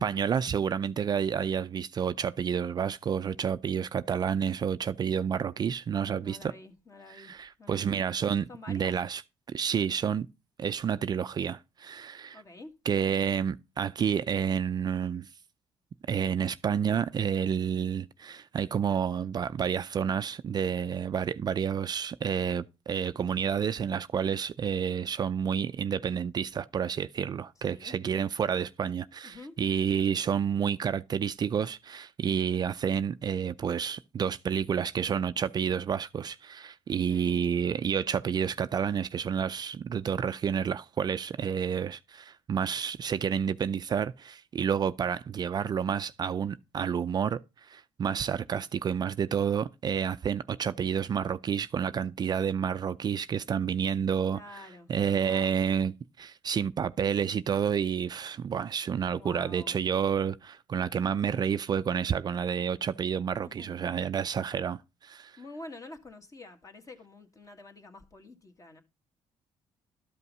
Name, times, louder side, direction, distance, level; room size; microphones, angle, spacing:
voice 1, 0.0-6.5 7.1-9.2 9.5-10.3 10.6-12.4 12.9-15.3 16.1-55.9 56.2-65.4, right 7 dB, 40° right, 0.4 m, -30 dB
voice 2, 6.1-7.3 7.6-8.0 8.5-9.0 12.3-12.7 27.7-28.0 29.2-29.5 37.1-37.4 54.3-54.9 55.2-55.6 59.1-59.8 63.4-63.7 65.4-68.8, left 2 dB, 30° left, 1.9 m, -48 dB
12.5 x 5.5 x 5.4 m
cardioid pair, 105°, 11 cm